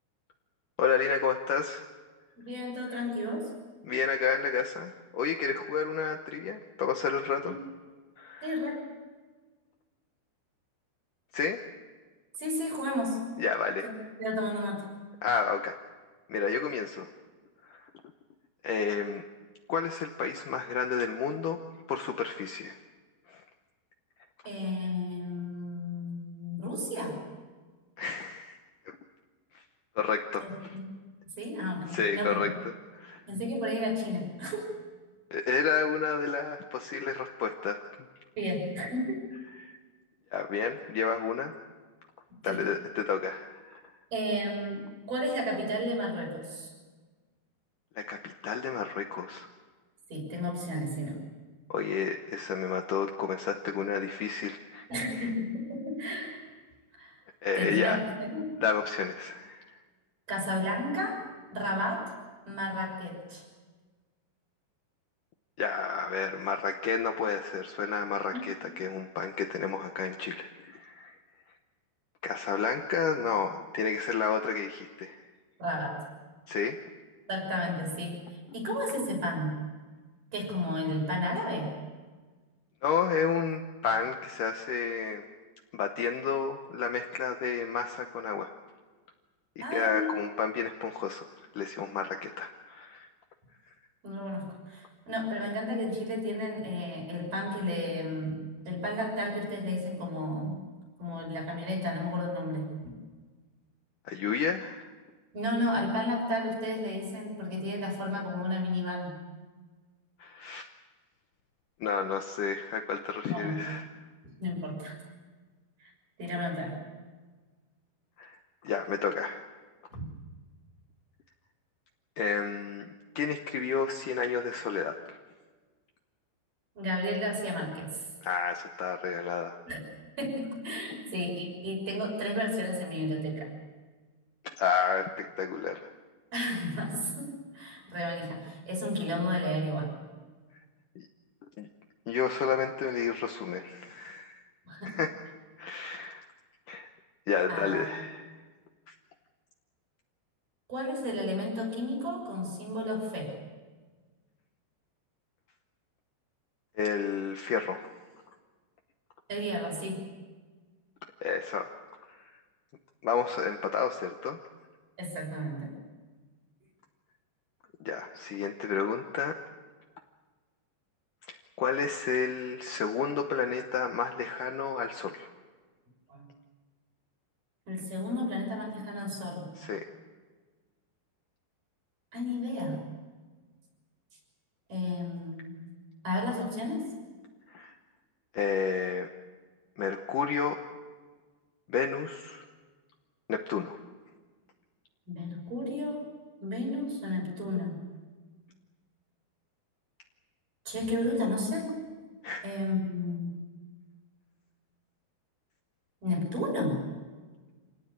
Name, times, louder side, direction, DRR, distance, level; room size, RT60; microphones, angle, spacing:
voice 1, 0.8-1.9 2.9-3.0 3.8-7.5 8.2-8.6 11.3-11.6 13.4-13.8 15.2-15.8 16.3-17.1 17.7-17.9 18.6-19.2 19.7-21.6 21.9-22.8 23.3-23.4 28.0-28.6 28.9-29.0 29.5-29.6 30.0-30.8 31.9-32.5 32.9-33.2 35.3-37.8 39.6-39.8 40.3-41.5 42.4-43.9 48.0-49.5 51.7-55.2 57.4-58.0 58.6-59.7 65.6-71.2 72.2-75.2 76.5-76.8 82.8-85.2 85.7-88.5 89.6-91.2 91.5-93.1 104.1-104.9 110.2-110.7 111.8-113.9 118.2-118.4 118.6-119.5 122.2-122.9 123.2-125.2 128.2-129.6 134.6-135.9 141.0-141.1 141.6-141.7 142.1-144.4 144.8-145.1 145.6-146.2 146.7-146.9 147.3-148.3 156.8-157.8 161.2-161.7 163.0-164.4 167.8-169.4 171.3-175.3 179.6-179.8 187.5-187.7 188.3-189.1 189.8-190.6 191.7-192.4 193.3-193.8 202.2-202.4, left 6 dB, 90° left, 5 dB, 1.8 m, -31 dB
voice 2, 2.4-3.5 7.4-7.5 8.4-8.8 12.4-13.2 13.8-13.9 14.2-14.8 24.4-27.2 30.4-30.8 31.4-32.5 33.3-34.7 38.4-39.2 42.5-42.6 44.1-46.7 50.1-51.2 54.9-56.5 57.0-57.1 57.6-58.5 60.3-61.2 61.5-62.1 62.5-63.5 68.3-68.4 75.6-76.0 77.3-78.2 78.5-79.6 80.3-81.7 89.6-90.1 94.0-100.6 101.0-102.7 105.3-109.1 113.3-113.6 114.4-115.0 115.8-115.9 116.2-116.8 119.9-120.1 126.8-128.0 129.7-129.8 130.2-133.5 136.3-139.9 144.6-144.9 147.5-147.8 150.7-153.4 159.3-160.0 165.0-165.8 176.1-176.3 177.7-179.5 182.1-182.8 184.7-185.6 186.0-186.9 195.1-196.1 196.4-197.8 200.7-201.8 202.4-203.3 206.0-206.8, left 1 dB, 45° right, 0 dB, 7.8 m, -32 dB
27.5 x 18.0 x 8.7 m, 1.4 s
omnidirectional pair, 5.2 m